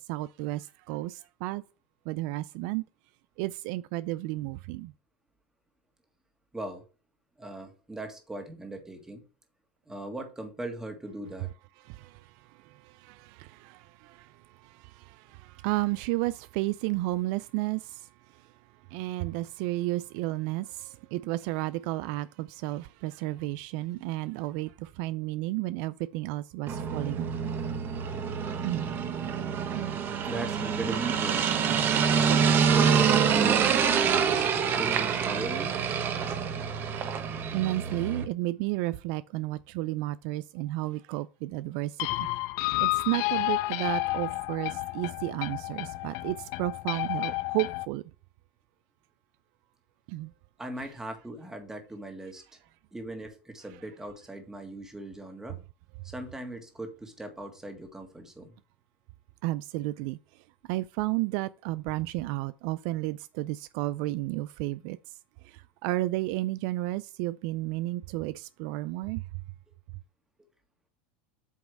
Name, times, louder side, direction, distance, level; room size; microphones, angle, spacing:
voice 1, 0.0-1.6 2.1-2.8 3.4-4.9 11.9-12.2 12.8-14.3 14.6-18.0 18.9-27.5 28.6-28.9 29.7-30.0 32.3-32.4 37.5-42.3 42.8-48.0 50.1-50.3 59.4-60.2 60.7-65.0 65.8-69.2, right 18 dB, 60° right, 0.3 m, -32 dB
voice 2, 6.5-6.8 7.4-9.2 9.9-11.5 30.3-31.5 31.9-34.5 34.8-35.8 50.6-52.4 52.9-55.6 56.0-58.5, right 1 dB, 10° right, 1.7 m, -39 dB
sound 1, 26.7-38.2, right 7 dB, 35° right, 1.2 m, -26 dB
sound 2, 42.0-47.9, left 20 dB, 55° left, 0.4 m, -31 dB
8.3 x 3.1 x 6.2 m
supercardioid pair, 115°, 6 cm